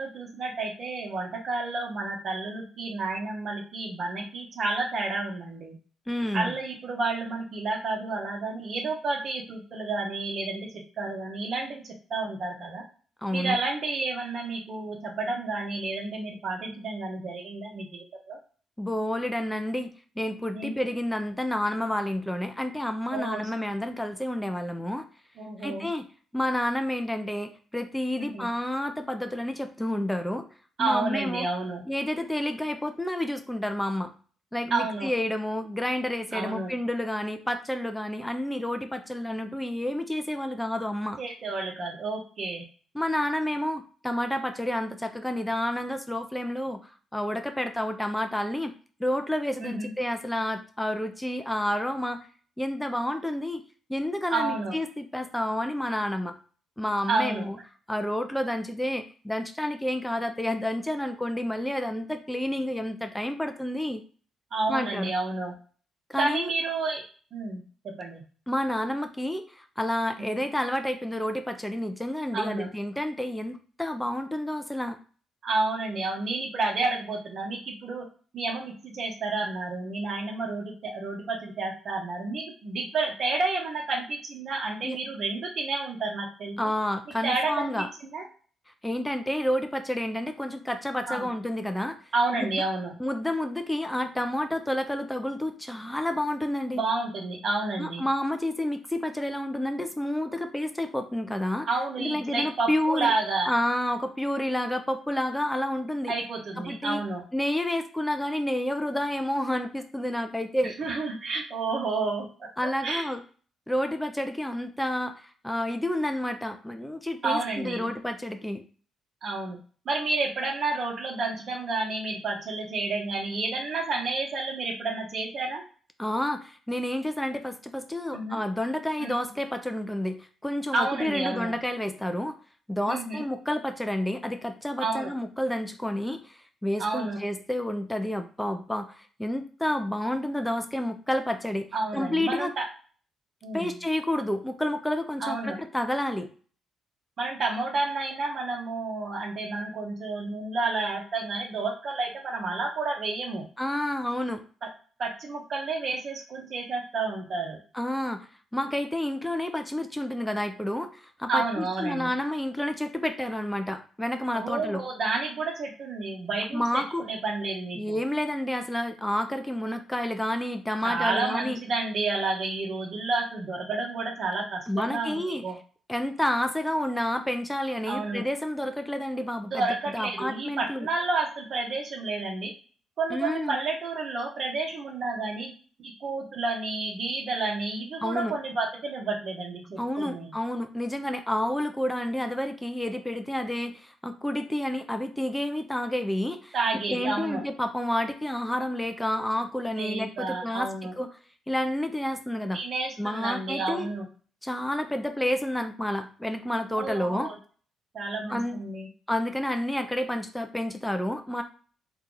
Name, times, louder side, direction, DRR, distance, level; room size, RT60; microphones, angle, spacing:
voice 1, 0.0-5.8 6.3-12.8 13.3-18.4 20.5-20.7 23.1-23.4 25.4-25.9 28.2-28.5 30.8-31.8 34.7-35.1 36.3-36.7 41.2-42.7 49.6-49.9 54.3-54.8 57.1-57.5 64.5-65.6 66.2-67.0 67.3-68.2 72.3-72.7 75.4-78.0 78.3-86.6 87.2-88.2 91.1-91.3 92.1-93.0 96.7-98.0 101.7-103.5 106.1-107.2 110.6-112.3 112.8-113.1 117.2-117.9 119.2-119.6 119.8-125.6 128.1-128.4 129.0-129.1 130.7-131.5 132.9-133.3 134.8-135.1 136.8-137.2 141.7-142.6 143.4-143.8 145.2-145.6 147.2-153.5 155.0-157.6 161.3-162.1 164.3-168.0 170.8-175.6 177.9-178.2 179.5-182.5 183.0-185.5 185.8-190.3 196.5-197.4 199.8-200.9 202.5-204.1 206.8-207.4 207.9-208.9, right 3 dB, 55° right, 1 dB, 1.0 m, -30 dB
voice 2, 6.1-6.5 13.2-13.6 18.8-19.9 20.2-25.0 25.6-26.0 26.3-30.5 30.8-31.5 31.9-34.1 34.5-41.2 42.9-48.7 49.0-52.2 52.6-53.6 53.9-56.4 56.8-57.6 57.9-64.0 64.7-65.1 66.1-66.5 68.5-75.0 84.8-85.0 86.6-87.9 88.8-92.0 92.3-92.6 93.0-96.8 97.8-101.7 102.0-103.1 103.5-106.1 106.6-107.0 107.3-110.8 112.6-113.2 113.7-118.6 126.0-132.4 132.7-142.5 143.5-146.3 153.6-154.4 157.7-164.8 166.5-167.1 167.8-171.6 174.7-175.4 175.9-179.7 179.9-180.9 183.1-183.6 188.0-188.3 189.8-196.5 196.9-200.7 201.0-201.1 201.5-202.6 203.0-203.9 204.4-207.3 208.3-208.6 209.1-211.4, left 1 dB, 10° left, 7 dB, 0.4 m, -30 dB
2.8 x 2.3 x 3.8 m, 0.40 s
supercardioid pair, 60°, 0 cm